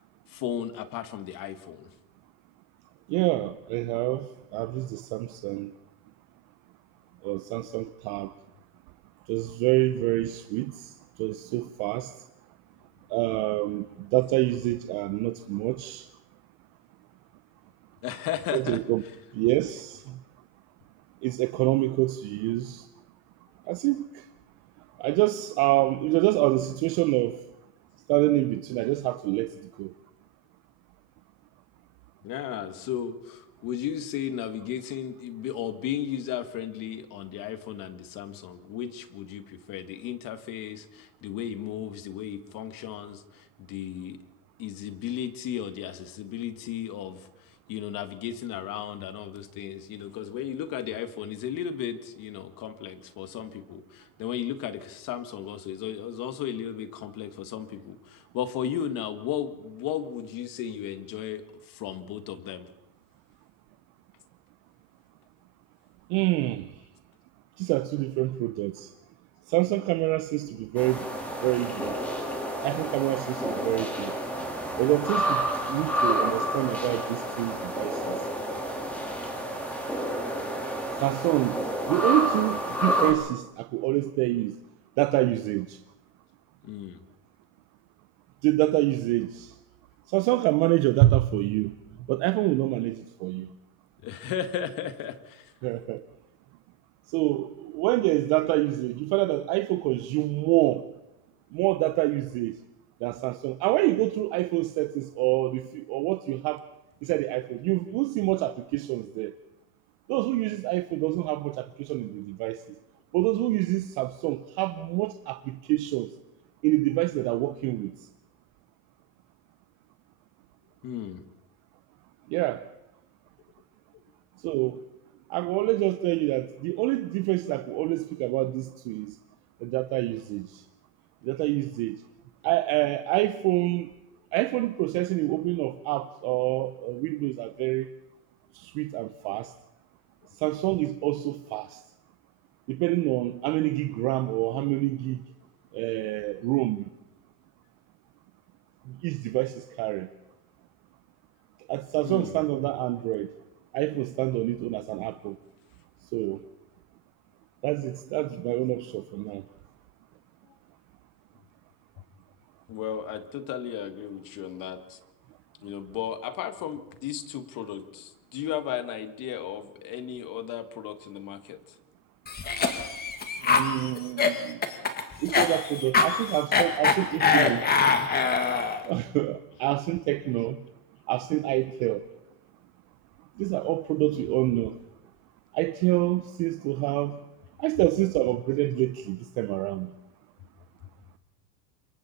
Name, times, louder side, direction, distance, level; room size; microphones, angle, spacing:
voice 1, 0.3-1.9 18.0-19.3 32.2-44.2 44.6-62.7 86.6-87.0 94.0-95.5 120.8-121.2 152.0-152.4 162.7-165.0 165.6-171.6, left 10 dB, 45° left, 1.8 m, -35 dB
voice 2, 3.1-5.7 7.2-8.3 9.3-10.9 11.2-12.1 13.1-16.1 18.5-19.0 19.3-20.2 21.2-22.9 23.7-24.3 25.0-27.4 28.1-29.9 66.1-66.7 67.6-68.9 69.5-71.1 71.4-72.0 72.6-74.1 74.8-78.3 81.0-84.6 85.0-85.8 88.4-89.5 90.1-91.7 92.1-93.5 95.6-96.0 97.1-100.9 101.5-102.6 103.0-106.6 107.0-109.3 110.1-112.6 113.1-116.1 116.6-118.0 122.3-122.6 124.4-124.8 125.3-129.2 129.6-130.6 131.2-132.0 132.4-133.9 134.3-137.9 138.5-139.5 140.4-141.8 142.7-145.2 145.7-146.9 148.9-150.1 151.7-153.3 153.7-155.4 156.1-156.4 157.6-159.4 173.4-174.6 175.2-177.8 178.8-180.6 181.1-182.0 183.4-184.8 185.5-187.2 187.6-189.9, right 18 dB, 60° right, 0.9 m, -27 dB
sound 1, 70.7-83.1, right 1 dB, 5° left, 3.9 m, -29 dB
Cough, 172.3-178.9, left 5 dB, 20° left, 1.9 m, -24 dB
27.5 x 23.0 x 4.3 m
supercardioid pair, 140°, 45 cm